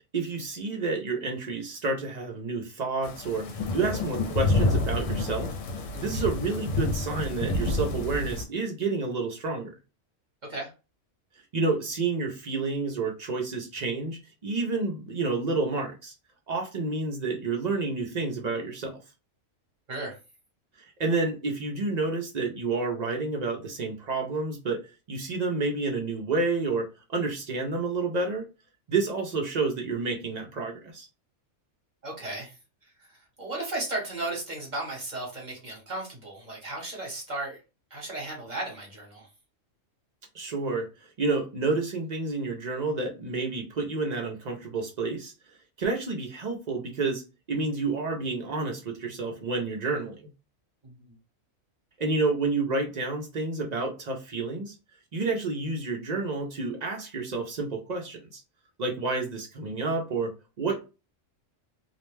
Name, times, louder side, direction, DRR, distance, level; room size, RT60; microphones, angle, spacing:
voice 1, 0.1-3.5 3.7-5.5 6.0-9.7 11.5-16.1 16.5-19.0 20.8-28.4 28.9-31.1 40.3-40.9 41.2-45.3 45.8-47.2 47.5-50.2 52.0-54.7 55.1-58.4 58.8-60.3 60.6-60.8, right 3 dB, 55° right, 2 dB, 0.4 m, -29 dB
sound 1, 3.0-8.4, left 2 dB, 80° left, 1.0 m, -28 dB
voice 2, 5.9-6.2 10.5-10.7 19.9-20.2 32.0-32.6 33.0-37.6 37.9-39.3 50.8-51.0, right 2 dB, 40° right, -2 dB, 1.0 m, -35 dB
2.4 x 2.1 x 3.1 m, 0.30 s
omnidirectional pair, 1.4 m